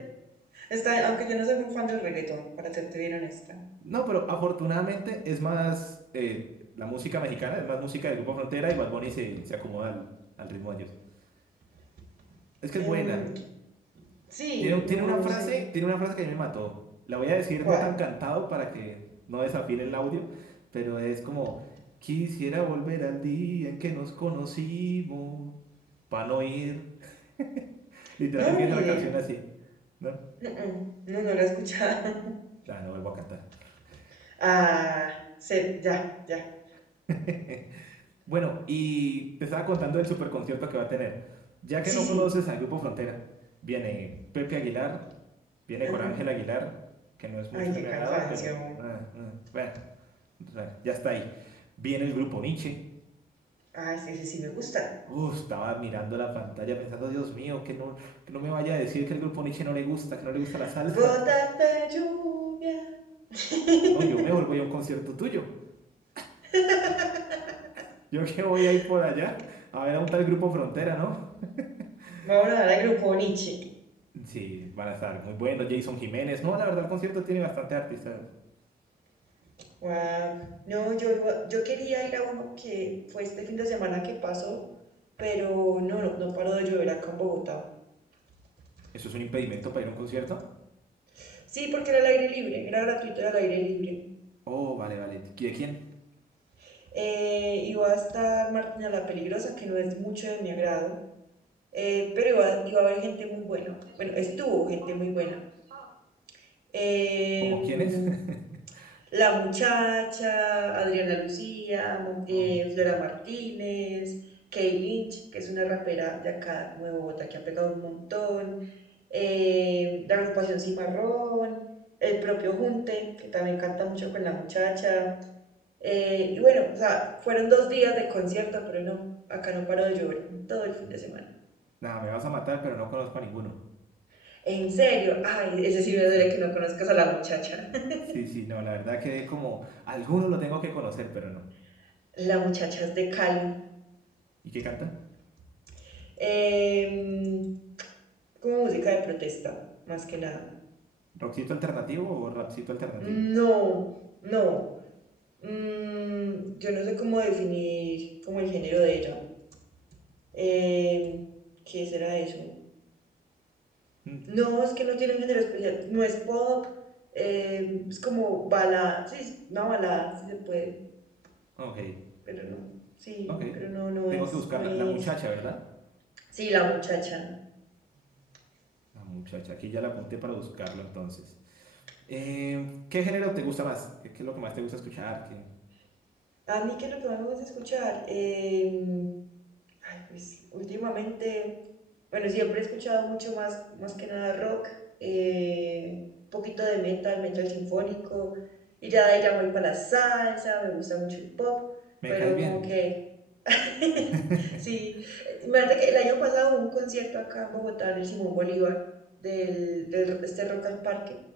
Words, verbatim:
Está, aunque yo no soy muy fan del reggaetón, para serte bien honesta. No, pero afortunadamente es más, eh, la música mexicana es más música del Grupo Frontera y Bad Bunny se, se acomoda al, al ritmo de ellos. Es que es buena. Em, Tiene, sí, tiene una no frase, sé. tiene una frase que a mí me mató. La voy a decir no tan ¿Cuál? cantado para que no desafíe el audio, pero es como, quisiera volver al día en que nos conocimos, para no ir. Literal No, empieza ni la canción idea. así, ¿no? Mm, mm, No, no lo he escuchado. Ya, no vuelvo a cantar. Ah, sí, ya, ya. Bueno, y te estaba contando del super concierto que va a tener. Ya que Sí, no conoces sí. al Grupo Frontera, viene Pepe Aguilar, viene con Ángel Ajá. Aguilar, que no es Ay, mucho de qué mi agrado, pero cansancio. ah, ah, bueno, o sea, ya está ahí. Viene el Grupo Nietzsche. Ay, sí, sí, sí, me gusta. Uh, estaba mirando la pantalla pensando, Dios mío, que no, que no me vaya a decir que el Grupo Nietzsche no le gusta, que no le gusta la salsa. Gotas de lluvia. No, yo me vuelvo a un concierto tuyo. Yo que voy a ir por allá a ver a un tal Grupo Frontera, ¿no? Vamos a dar al grupo Nietzsche. Sí, van a estar muy buenos. Jason Jiménez. No, la verdad, el concierto tiene bastante artistas. Wow. No, yo, iba- yo quería ir a uno que fue este fin de semana que pasó, pero no, no, no paró de llover acá en Bogotá. ¿Eso es un impedimento para ir a un concierto? Sí, porque era al aire libre, era gratuito, era al aire libre. Oh, vale, vale. ¿De quién? Eh, iba a estar Martina la Peligrosa, que no es mucho de mi agrado, eh, pero iba, iba a haber gente muy buena. Bueno, estuvo gente muy buena. ¿Cómo quién es? Eh, La Muchacha, Adriana Lucía, Mon- Oh, eh, Flora Martínez, Kay Lynch, que es una rapera de acá, de Bogotá, que ha pegado un montón, eh, la agrupación Cimarrón, el propio Junte, que también canta mucho con La Muchacha. Eh, y bueno, o sea, fueron dos días de concierto, pero no, acá no paró de llover todo el fin de semana. nada, me vas a matar, pero no conozco a ninguno. En serio, ay, ese sí me duele que no conozcas a La Muchacha. Sí, sí, no, la verdad que como alguno lo tengo que conocer, pero no. La Muchacha es de Cali. ¿Y qué canta? Eh, Como música de protesta, más que nada. ¿Rockcito alternativo o rapcito alternativo? No, no. Mm, yo no sé cómo definir como el género de ella. Eh, ¿Qué será eso? Mm. No, es que no tiene un género especial. No es pop, eh, es como balada. Sí, sí, una balada, sí se puede, Ok, pero no. ok. Sí, pero no, no Tengo que es, no buscar la, la es. muchacha, ¿verdad? Sí, La Muchacha. La muchacha, aquí ya la apunté para buscarlo entonces. Eh, ¿qué género te gusta más? ¿Qué, qué es lo que más te gusta escuchar? ¿Qué- A mí, ¿qué es lo que más me gusta escuchar? Eh, ay, pues últimamente, bueno, siempre he escuchado mucho más, más que nada rock, eh, un poquito de metal, metal sinfónico, y ya de ahí ya voy para la salsa, me gusta mucho el pop, ¿Me caes pero como bien? que, sí, imagínate que el año pasado hubo un concierto acá en Bogotá, en el Simón Bolívar, del, del- de este Rock al Parque,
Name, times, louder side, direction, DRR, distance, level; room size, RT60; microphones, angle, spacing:
voice 1, 0.5-3.6 12.8-13.3 14.3-15.5 17.7-17.8 28.4-29.1 30.4-30.8 31.1-32.1 34.3-36.0 36.3-36.4 41.9-42.2 45.8-46.1 47.5-48.7 53.7-54.9 60.6-63.0 63.3-64.1 66.5-67.5 68.5-68.8 72.2-73.6 79.8-80.3 80.7-84.6 85.2-87.6 91.2-94.0 96.6-100.9 101.7-105.4 105.7-105.8 106.7-108.1 109.1-114.1 114.5-118.5 119.1-121.6 122.0-125.1 125.8-129.0 129.3-131.2 134.2-138.0 142.2-143.5 145.8-147.4 148.4-149.6 149.9-150.4 153.0-153.8 154.2-154.6 155.4-159.2 160.3-161.2 161.7-162.5 164.3-166.6 167.1-170.7 172.3-172.7 173.0-175.0 176.3-177.3 182.2-182.3 186.5-189.1 189.8-190.2 190.5-191.5 192.1-194.7 195.0-196.0 196.3-198.3 198.8-201.5 202.1-202.9 203.5-204.1 204.4-208.8 209.2-211.1, right 3 dB, 85° right, 1 dB, 2.9 m, -27 dB
voice 2, 3.8-6.4 6.8-10.1 10.4-10.9 12.6-13.2 14.6-16.7 17.1-19.0 19.3-21.5 22.0-25.6 26.1-27.5 27.9-29.4 30.0-30.2 32.7-34.1 37.1-38.0 38.3-41.1 41.6-43.1 43.6-44.1 44.3-45.0 45.7-46.7 47.2-49.7 50.4-52.8 55.1-61.1 63.9-65.5 66.2-66.3 68.1-71.2 71.6-71.7 72.0-72.3 74.1-78.2 88.9-90.5 94.5-95.8 107.4-108.4 108.7-109.0 112.3-112.9 131.8-133.5 136.2-136.3 138.1-141.4 144.5-144.9 151.2-153.2 164.1-164.2 171.6-171.9 173.3-173.6 174.1-175.6 178.9-181.2 181.5-181.8 182.1-183.8 184.1-185.5 202.0-202.6 204.1-204.6, right 5 dB, 70° right, 3 dB, 1.2 m, -31 dB
19.5 x 9.5 x 2.4 m, 0.85 s
wide cardioid pair, 125°, 16 cm